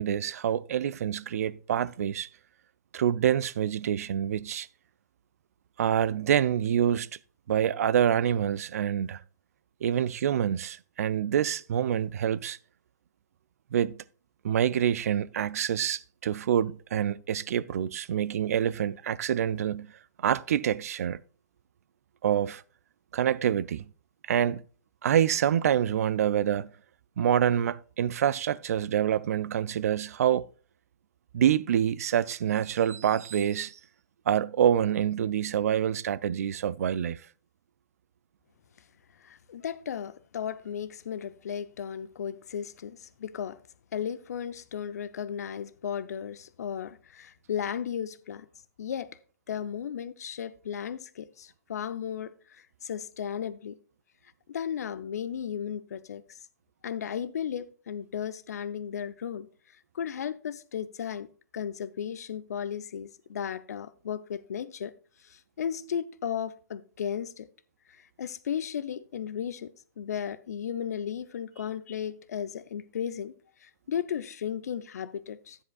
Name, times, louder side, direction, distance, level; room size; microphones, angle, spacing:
voice 1, 0.0-2.3 2.9-4.7 5.8-7.1 7.5-9.2 9.8-12.6 13.7-13.9 14.4-19.9 20.2-21.2 22.2-22.6 23.1-23.8 24.3-24.6 25.0-26.7 27.2-30.5 31.3-33.8 34.3-37.2, right 9 dB, 60° right, 0.4 m, -26 dB
voice 2, 39.2-43.6 43.9-48.5 48.8-49.1 49.5-52.3 52.8-53.8 54.5-56.2 56.8-59.5 59.9-61.3 61.5-64.9 65.6-67.5 68.2-69.7 70.0-73.3 73.9-75.6, left 8 dB, 65° left, 0.6 m, -35 dB
11.0 x 9.8 x 2.4 m
hypercardioid pair, 140°, 9 cm